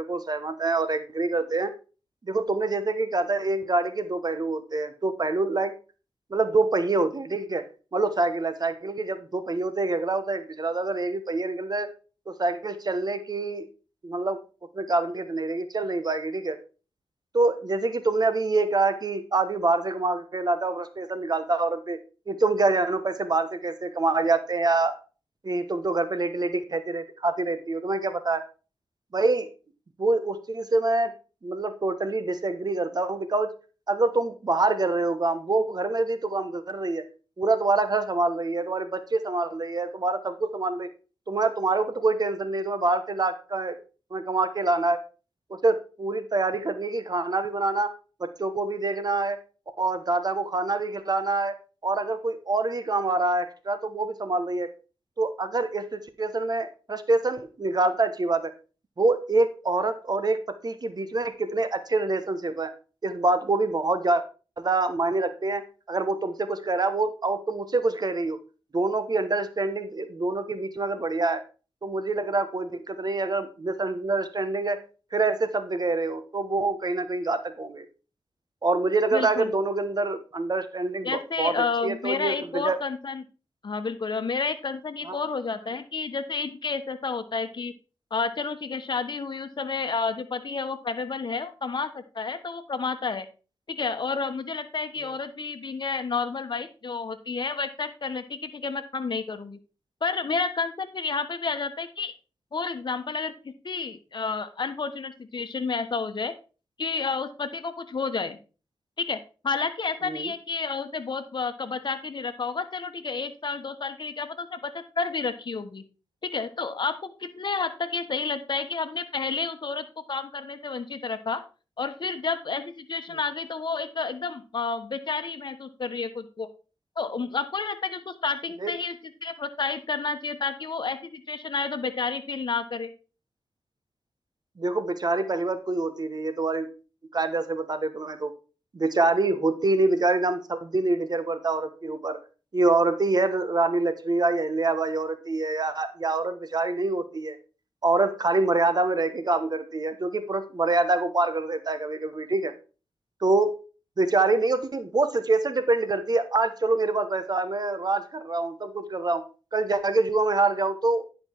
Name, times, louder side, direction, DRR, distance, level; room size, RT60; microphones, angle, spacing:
voice 1, 0.0-1.7 2.3-5.7 6.3-7.6 7.9-11.9 12.3-13.7 14.0-14.4 14.7-16.6 17.3-22.0 22.3-25.0 25.4-28.4 29.1-29.5 30.0-31.1 31.4-33.5 33.9-37.1 37.4-40.9 41.3-43.8 44.1-45.0 45.5-47.9 48.2-49.4 49.8-51.5 51.8-54.7 55.2-58.5 59.0-62.7 63.0-64.2 64.6-68.4 68.7-71.4 71.8-74.8 75.1-77.9 78.6-82.8 85.0-85.2 110.0-110.3 128.6-128.7 134.6-136.7 137.1-138.3 138.7-142.2 142.5-147.4 147.8-152.5 153.2-153.5 154.0-159.3 159.5-161.0, right 3 dB, 45° right, 10 dB, 1.1 m, -26 dB
voice 2, 79.1-79.5 81.0-83.2 83.6-87.7 88.1-93.3 93.7-99.6 100.0-102.1 102.5-106.3 106.8-108.4 109.0-115.8 116.2-121.4 121.8-126.5 127.0-132.9, left 4 dB, 55° left, 8 dB, 1.1 m, -30 dB
10.5 x 5.2 x 4.5 m, 0.35 s
wide cardioid pair, 70°, 9 cm